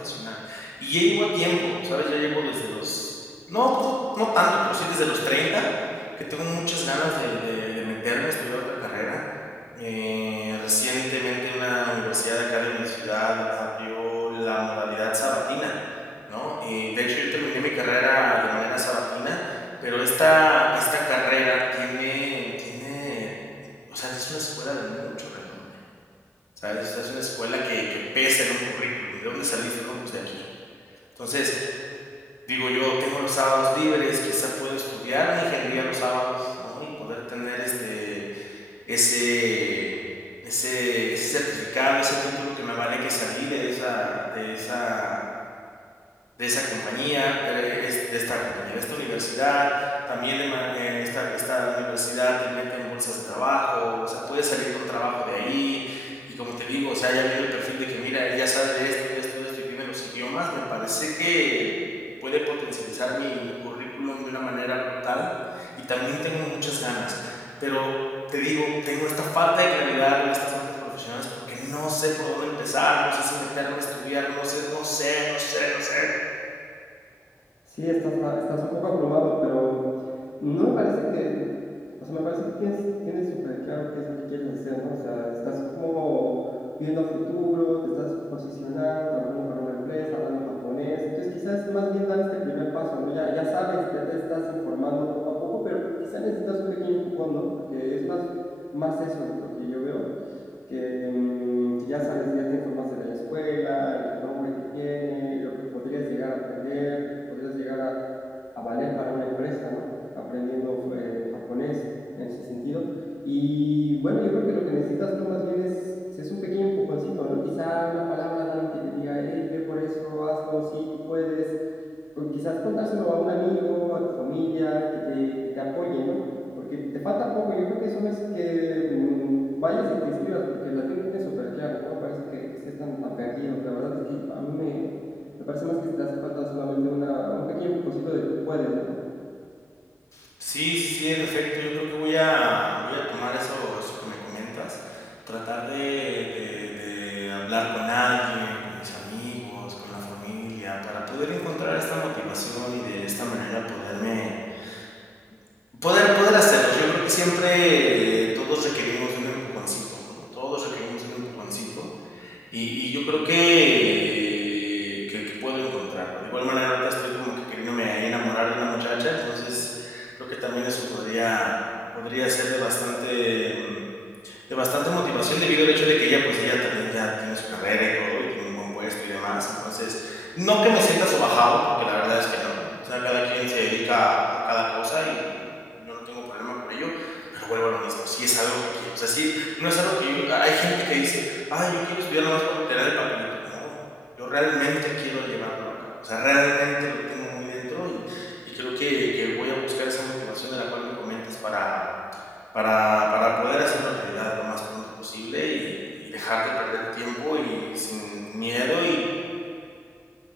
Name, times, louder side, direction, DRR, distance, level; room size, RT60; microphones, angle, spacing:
voice 1, 0.0-3.2 3.5-5.7 5.9-9.2 9.7-15.7 16.3-23.3 23.9-25.7 26.6-30.5 31.2-31.8 32.5-40.0 40.4-45.3 46.4-61.8 62.2-67.9 68.3-76.1 140.1-154.9 155.8-171.6 171.9-173.8 174.2-185.4 185.8-193.8 194.2-201.9 202.1-202.2 202.5-209.0, left 1 dB, 70° left, -3 dB, 2.0 m, -25 dB
voice 2, 77.7-79.8 80.4-81.5 82.0-95.8 96.1-98.2 98.7-100.1 100.7-107.0 107.3-107.9 108.6-109.8 110.1-111.8 112.2-112.8 113.2-115.7 116.2-121.5 122.2-126.2 126.6-134.9 135.5-138.9, left 1 dB, 85° left, -5 dB, 1.8 m, -27 dB
10.5 x 10.5 x 5.3 m, 2.3 s
wide cardioid pair, 60°, 5 cm